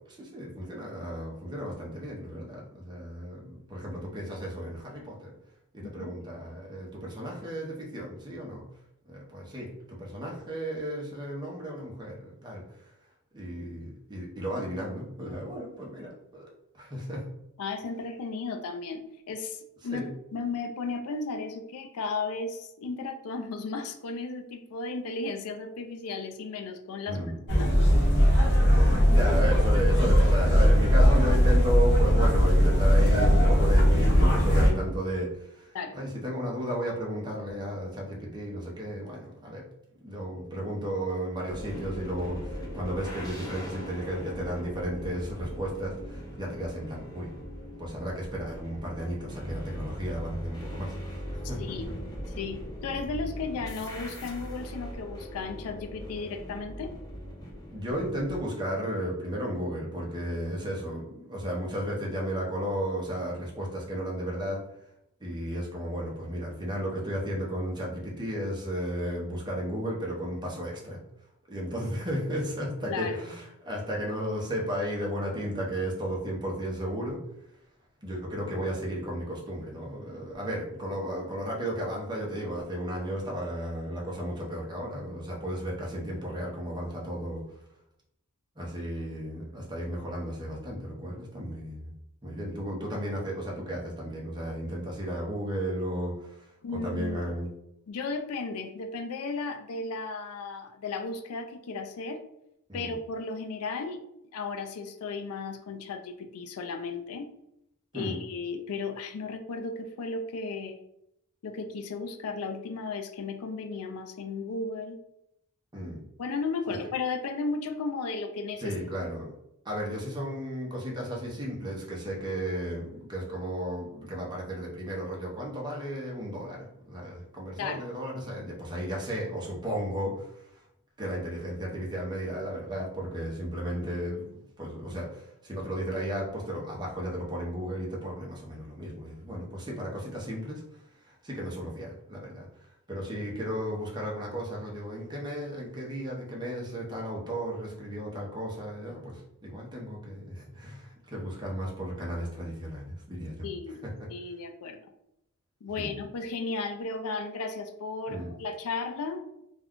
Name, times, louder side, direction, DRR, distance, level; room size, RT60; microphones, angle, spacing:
voice 1, 0.1-5.3 5.7-8.6 9.1-12.6 13.3-16.5 16.7-17.2 19.9-20.1 27.1-27.4 28.4-39.6 40.0-47.3 47.8-50.9 51.3-51.6 57.7-64.6 65.2-71.0 71.5-77.2 78.0-87.4 88.6-91.9 92.2-96.4 96.7-97.5 102.7-102.9 107.9-108.2 115.7-116.0 116.7-116.8 118.6-119.3 119.6-130.3 131.0-140.6 141.1-142.5 142.9-153.5 153.8-153.9 155.8-155.9 158.1-158.3, equal, 20° right, -3 dB, 0.7 m, -34 dB
voice 2, 5.8-6.1 17.6-27.2 27.5-28.0 35.7-35.9 51.4-51.9 52.4-56.9 72.9-73.2 96.6-97.2 97.9-102.2 102.7-104.0 104.3-107.3 107.9-110.8 111.4-115.0 116.2-118.7 127.6-127.9 134.9-135.0 153.4-153.8 154.1-154.8 155.6-159.2, left 4 dB, 70° left, 6 dB, 0.4 m, -35 dB
sound 1, 27.5-34.7, equal, 50° left, 0.9 m, -20 dB
sound 2, 41.5-58.4, equal, 15° left, 0.6 m, -39 dB
2.4 x 2.2 x 3.5 m, 0.80 s
head